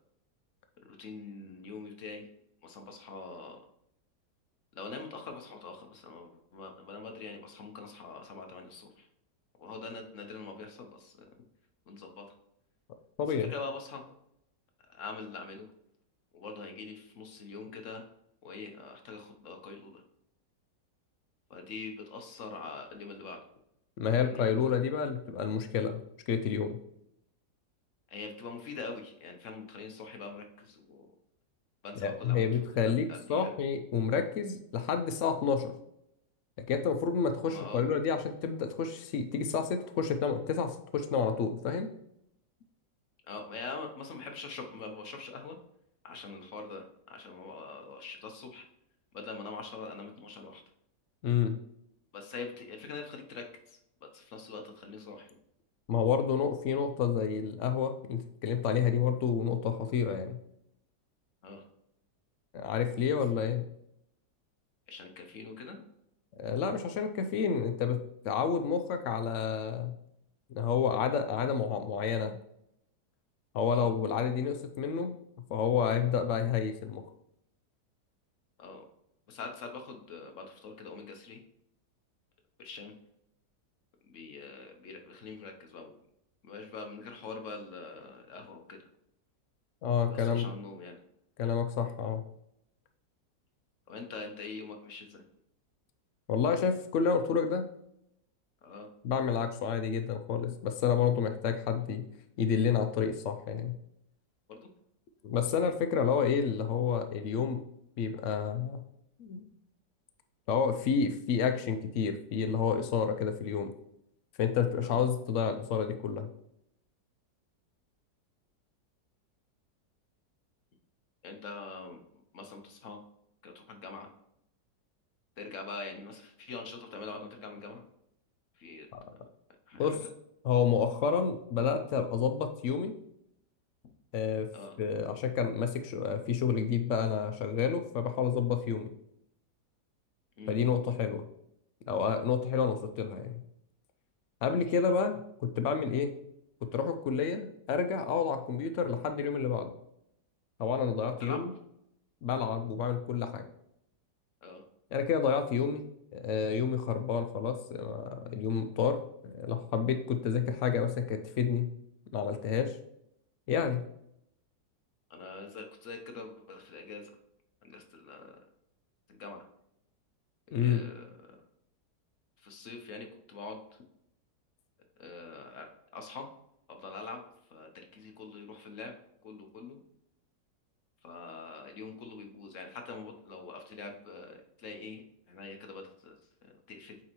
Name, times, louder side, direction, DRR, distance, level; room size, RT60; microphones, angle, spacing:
voice 1, 0.8-2.3 2.6-3.6 4.7-9.1 9.6-11.3 11.9-12.3 13.3-14.0 14.9-15.7 16.3-18.0 18.4-20.0 21.5-23.4 24.2-24.4 28.1-31.1 31.8-33.6 37.5-37.8 43.3-45.6 46.0-48.7 49.1-50.6 52.1-53.8 54.1-55.3 61.4-61.7 64.9-65.8 73.7-73.9 78.6-78.9 79.3-81.4 82.6-82.9 84.1-86.0 86.4-88.9 90.0-91.0 93.9-95.2 98.6-98.9 104.5-104.7 114.8-115.0 121.2-122.0 122.3-123.0 123.4-124.1 125.4-127.8 128.5-128.9 129.7-130.1 134.5-134.8 140.4-140.6 151.1-151.4 154.4-154.6 165.1-167.2 167.6-168.4 169.1-169.4 170.5-171.4 172.4-173.8 175.0-176.3 176.7-177.2 177.5-179.0 179.2-179.8 181.0-187.0, left 4 dB, 50° left, 4 dB, 1.1 m, -44 dB
voice 2, 13.2-13.5 24.0-26.8 32.0-35.7 36.7-41.9 51.2-51.6 55.9-60.4 62.5-63.7 66.4-69.9 70.5-72.4 73.5-75.2 75.5-77.0 89.8-90.5 91.4-92.2 96.3-97.7 99.0-102.1 102.4-103.8 105.2-107.6 108.0-108.8 109.2-109.4 110.5-113.7 114.4-116.3 128.9-129.0 129.8-130.0 130.4-132.9 134.1-134.5 134.8-138.9 140.5-141.2 141.9-143.4 144.4-146.1 146.7-149.7 150.6-151.5 152.2-153.5 154.9-155.8 156.1-159.0 159.2-161.7 162.1-162.7 163.5-163.8 170.5-170.8, left 7 dB, 85° left, 7 dB, 0.6 m, -30 dB
8.6 x 3.8 x 3.0 m, 0.75 s
omnidirectional pair, 1.9 m